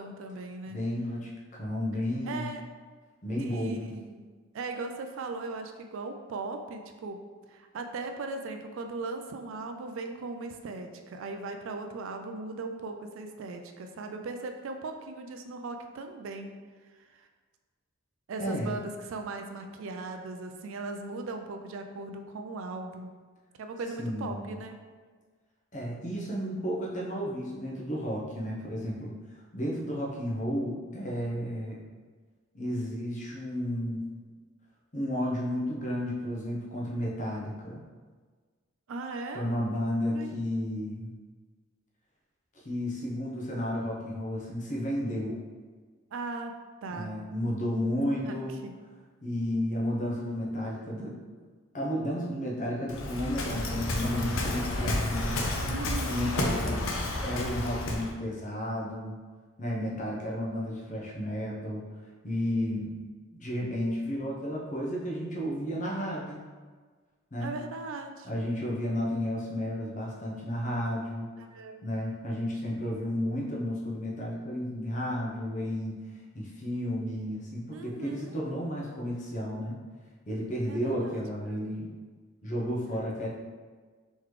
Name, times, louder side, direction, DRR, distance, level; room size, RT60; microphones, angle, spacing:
voice 1, 0.0-0.8 2.3-2.6 3.4-4.0 4.5-16.6 16.9-17.3 18.3-23.1 23.6-24.8 38.9-39.5 40.1-40.3 46.1-46.5 46.8-47.1 48.2-48.8 55.7-56.4 67.4-68.3 71.4-71.8 77.7-78.4 80.7-81.7, right 3 dB, 65° right, 5 dB, 0.3 m, -38 dB
voice 2, 0.7-2.5 3.2-3.9 18.4-18.8 24.0-24.5 25.7-29.1 29.5-31.8 32.5-34.0 34.9-37.8 39.3-41.1 42.6-45.4 46.9-48.6 49.2-51.2 51.7-55.4 56.1-56.9 57.2-59.2 59.6-61.8 62.2-62.9 63.3-66.4 67.3-67.5 68.2-71.3 71.8-75.9 76.3-79.8 80.3-81.9 82.4-83.3, equal, 35° left, -4 dB, 0.7 m, -32 dB
Waves surf, 52.9-58.1, left 1 dB, 65° left, 0.5 m, -31 dB
3.9 x 3.0 x 3.1 m, 1.5 s
head